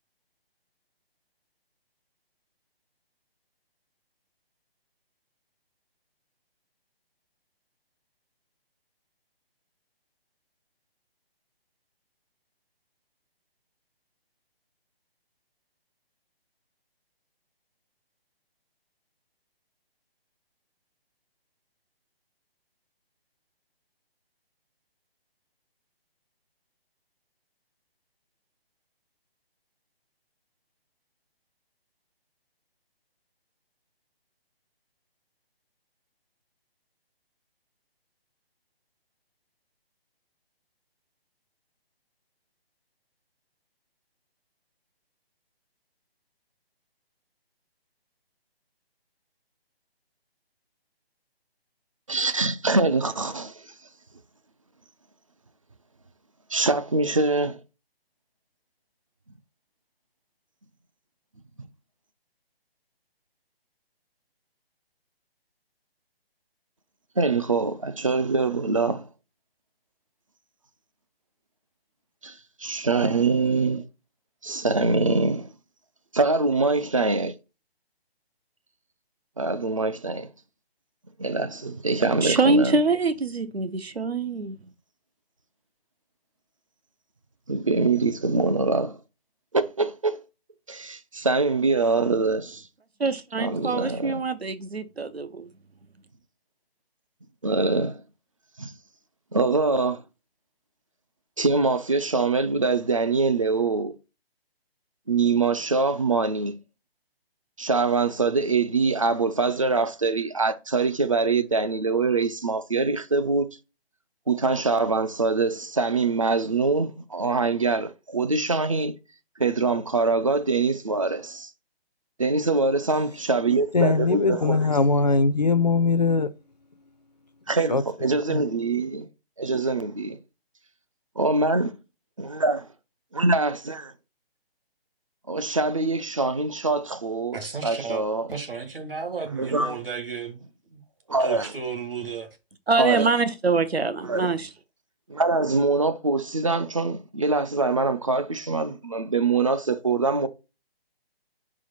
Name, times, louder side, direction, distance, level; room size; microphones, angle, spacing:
voice 1, 52.1-53.5 56.5-57.6 67.2-69.1 72.2-73.8 74.4-75.5 76.1-77.3 79.4-80.3 81.2-82.8 87.5-89.0 89.5-90.2 90.7-92.7 93.4-94.2 97.4-98.0 98.6-98.7 99.3-100.0 101.4-103.9 105.1-106.5 107.6-113.5 114.3-118.9 119.4-121.5 122.2-124.6 127.5-129.1 129.4-130.2 131.2-131.7 132.2-132.6 133.1-133.9 135.3-138.3 139.4-139.8 141.1-141.5 142.8-143.1 144.0-144.3 145.1-150.3, right 3 dB, 35° right, 0.5 m, -24 dB
voice 2, 82.2-84.6 93.0-95.5 142.7-144.5, right 3 dB, 75° right, 0.9 m, -24 dB
voice 3, 123.7-126.3 127.7-127.8 128.3-128.4, left 4 dB, 40° left, 0.4 m, -21 dB
voice 4, 137.3-138.0 138.3-140.8 141.2-142.4, right 5 dB, 60° right, 1.9 m, -33 dB
4.9 x 4.8 x 5.8 m
figure-of-eight pair, 145°, 31 cm